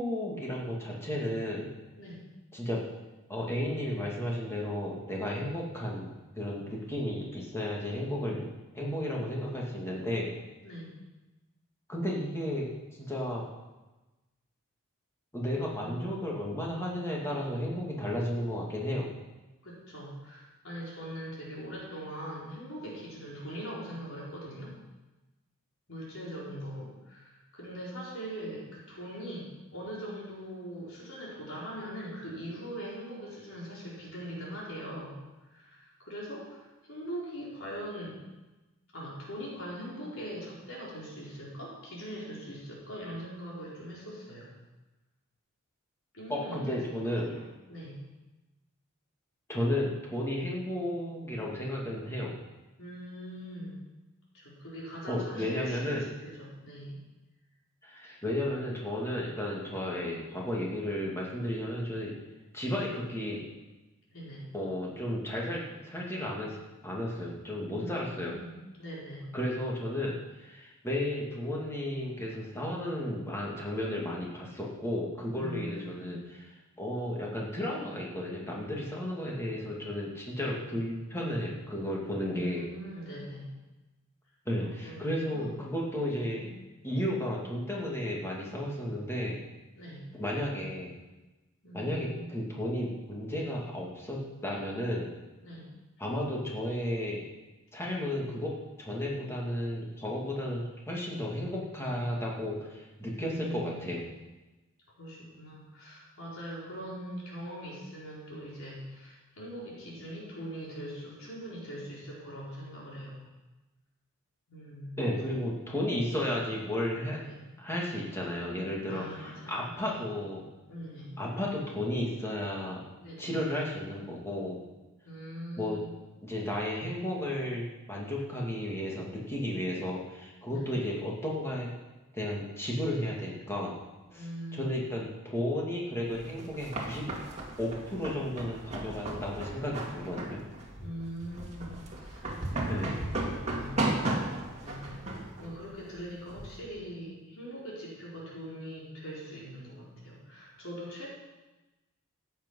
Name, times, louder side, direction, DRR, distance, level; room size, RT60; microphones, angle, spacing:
voice 1, 0.0-1.7 2.5-2.8 3.3-8.5 8.7-10.3 11.9-12.7 13.0-13.5 15.3-19.1 46.3-47.3 49.5-52.4 55.1-56.0 57.8-62.2 62.5-63.4 64.5-66.6 66.8-68.3 69.3-82.6 84.5-86.4 86.8-89.4 90.1-90.9 91.7-95.1 96.0-97.2 97.7-98.5 98.8-104.0 115.0-117.2 117.6-120.5 121.2-122.8 123.2-124.6 125.6-125.8 126.2-131.7 132.1-133.7 134.1-134.3 134.5-137.1 137.6-140.4 142.7-143.0, left 1 dB, 10° left, -3 dB, 2.5 m, -33 dB
voice 2, 10.6-11.0 15.5-16.3 19.6-24.7 25.9-36.6 36.9-38.2 38.9-44.5 46.1-46.6 47.3-47.4 47.7-48.1 52.8-53.8 54.3-57.0 64.1-64.4 67.8-69.3 75.3-76.2 82.3-83.5 84.6-85.5 86.2-86.6 89.8-90.0 91.6-92.3 95.4-95.7 103.1-103.9 105.0-113.2 114.5-115.0 117.0-117.4 118.9-120.0 120.7-121.2 123.0-123.4 125.0-125.9 130.5-130.7 134.1-134.8 140.8-144.4 144.6-145.1 145.4-151.1, equal, 65° left, -5 dB, 4.3 m, -42 dB
sound 1, 136.1-146.6, right 2 dB, 30° right, 2.2 m, -35 dB
14.0 x 9.2 x 5.6 m, 1.1 s
head